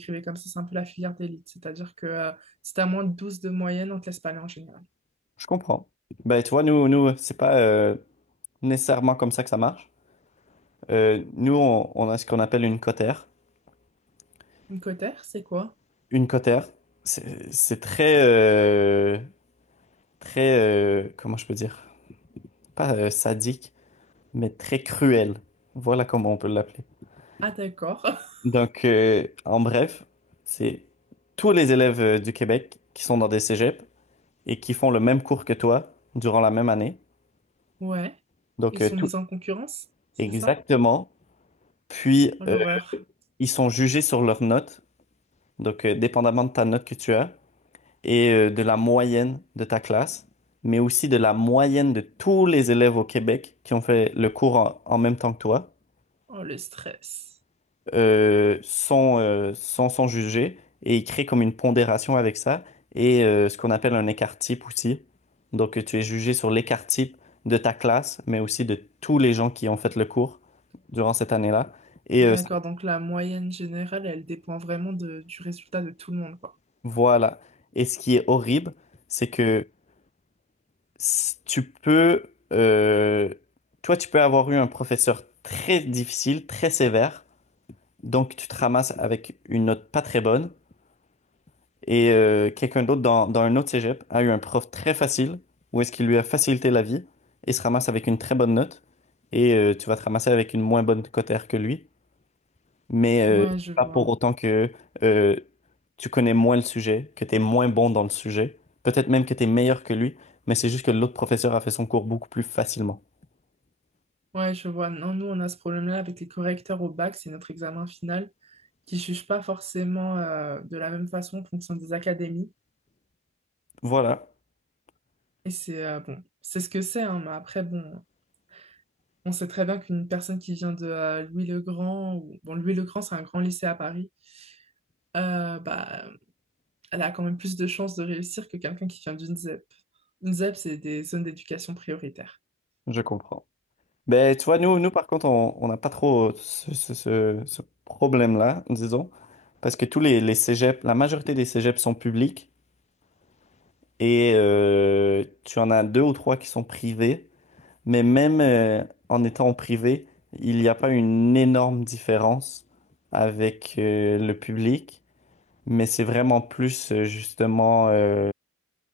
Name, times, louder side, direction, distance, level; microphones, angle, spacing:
voice 1, 0.0-2.4 2.7-4.8 14.7-15.7 27.4-28.5 37.8-38.2 38.7-39.8 40.3-40.5 42.4-42.9 56.3-57.2 72.2-76.5 103.3-104.0 114.3-118.3 118.9-122.5 125.4-126.2 126.5-128.0 128.5-128.7 129.2-134.1 134.3-134.5 135.1-136.2 136.9-139.6 140.2-142.4 144.7-144.8, right 2 dB, 30° right, 3.5 m, -30 dB
voice 2, 5.5-5.8 6.2-8.0 8.6-9.8 10.9-13.2 16.1-16.7 17.1-19.3 20.2-21.9 22.8-23.6 24.3-25.4 25.8-26.7 28.5-30.0 30.5-30.8 31.4-32.7 33.0-33.8 34.5-37.0 38.6-39.1 40.2-41.0 41.9-42.8 43.4-44.8 45.6-47.3 48.0-50.2 50.6-55.7 57.9-62.6 62.9-65.0 65.5-67.1 67.4-70.4 70.9-71.7 72.1-72.4 76.8-77.4 77.8-78.7 79.1-79.7 81.0-83.4 83.8-87.2 88.0-90.5 91.9-95.4 95.7-97.0 97.5-98.8 99.3-101.8 102.9-103.5 103.8-104.7 105.0-105.4 106.0-108.5 108.8-110.1 110.5-113.0 123.8-124.3 142.9-143.4 144.1-147.6 147.9-149.1 149.6-152.4 154.0-157.2 157.9-160.0 160.4-162.6 163.1-164.9 165.7-168.3, left 3 dB, 30° left, 0.8 m, -22 dB
head